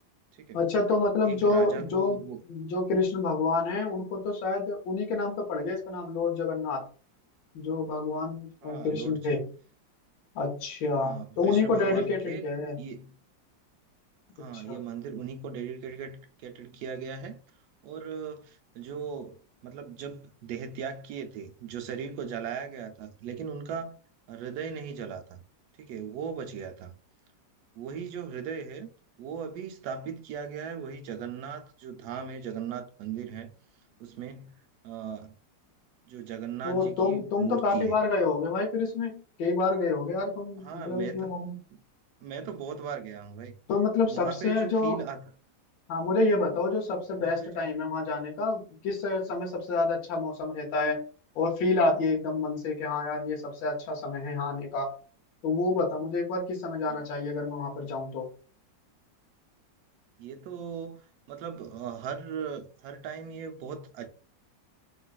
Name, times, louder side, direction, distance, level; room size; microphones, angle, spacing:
voice 1, 0.5-6.9 7.5-9.5 10.3-12.8 14.5-14.8 36.6-41.6 43.7-45.0 45.9-51.0 51.3-55.0 55.4-58.3, left 3 dB, 90° left, 1.6 m, -28 dB
voice 2, 1.3-2.4 8.6-9.2 11.0-12.5 12.8-13.1 14.4-17.4 17.8-19.4 19.6-23.9 24.3-25.4 25.8-26.9 27.8-28.9 29.2-33.5 34.0-34.5 34.8-35.3 36.1-38.0 40.6-41.3 41.7-41.8 42.2-43.6 44.1-45.3 47.2-47.6 56.9-57.0 60.2-61.0 61.3-64.1, right 7 dB, 70° right, 1.0 m, -38 dB
3.8 x 2.4 x 2.3 m
omnidirectional pair, 2.0 m